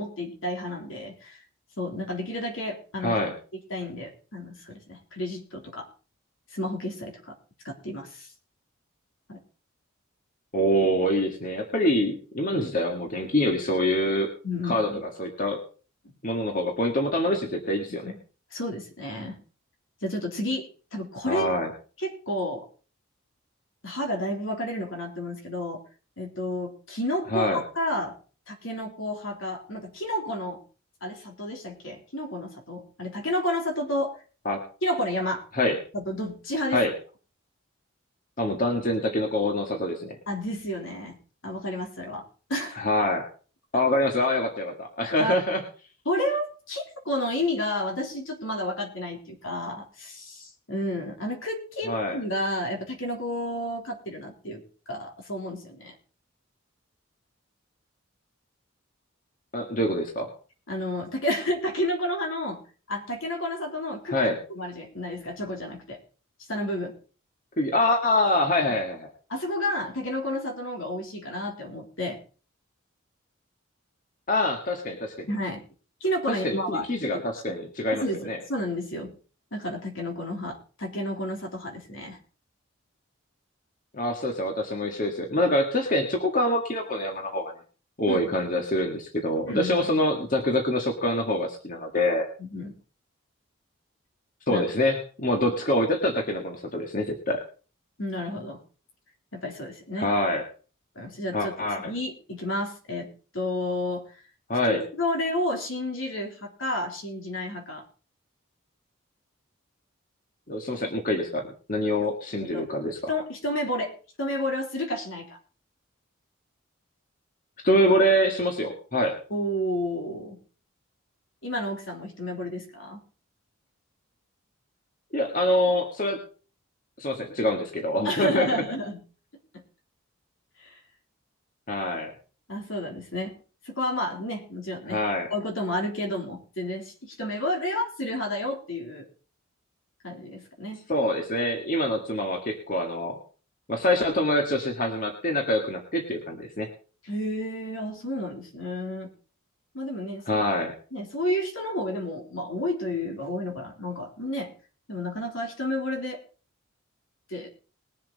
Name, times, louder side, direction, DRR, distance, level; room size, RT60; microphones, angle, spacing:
voice 1, 0.0-1.4 1.8-3.2 3.5-5.9 6.5-7.3 7.7-8.3 9.3-9.4 14.4-15.0 18.0-18.2 18.5-19.4 20.0-21.5 22.0-22.7 23.8-25.8 26.2-28.1 28.5-30.6 31.0-34.1 34.8-35.4 35.9-36.8 40.3-41.2 41.4-42.8 45.2-45.4 46.1-54.6 54.9-56.0 60.7-62.6 62.9-64.2 64.5-66.0 66.5-66.9 69.3-72.2 75.3-75.6 76.0-77.5 77.9-78.2 78.5-79.1 79.5-82.2 88.1-88.3 89.5-89.8 92.4-92.8 94.5-94.6 98.0-98.6 99.3-100.1 101.0-104.0 104.7-107.8 112.4-112.7 113.1-113.9 114.2-115.4 119.3-120.4 121.4-123.0 128.0-129.0 130.6-130.8 132.5-133.4 133.7-135.0 135.3-139.1 140.0-140.8 147.0-149.1 149.7-150.4 150.9-154.5 154.9-156.2 157.3-157.5, left 1 dB, 70° left, 1 dB, 3.5 m, -31 dB
voice 2, 3.0-3.3 10.5-14.3 14.6-15.6 16.2-18.1 21.3-21.7 27.3-27.6 34.5-34.6 35.5-35.8 36.7-36.9 38.4-40.2 42.8-43.3 43.7-45.6 51.9-52.2 59.5-60.3 64.1-64.4 67.6-69.1 74.3-75.3 76.3-78.4 83.9-87.5 88.0-92.3 94.5-97.4 100.0-100.4 101.3-101.9 104.5-104.8 110.5-113.1 117.6-119.2 125.1-126.2 127.0-128.6 131.7-132.1 134.9-135.3 140.9-143.2 143.7-146.7 150.3-150.7, left 1 dB, 40° left, 2 dB, 1.8 m, -25 dB
21.0 x 7.4 x 4.1 m, 0.38 s
head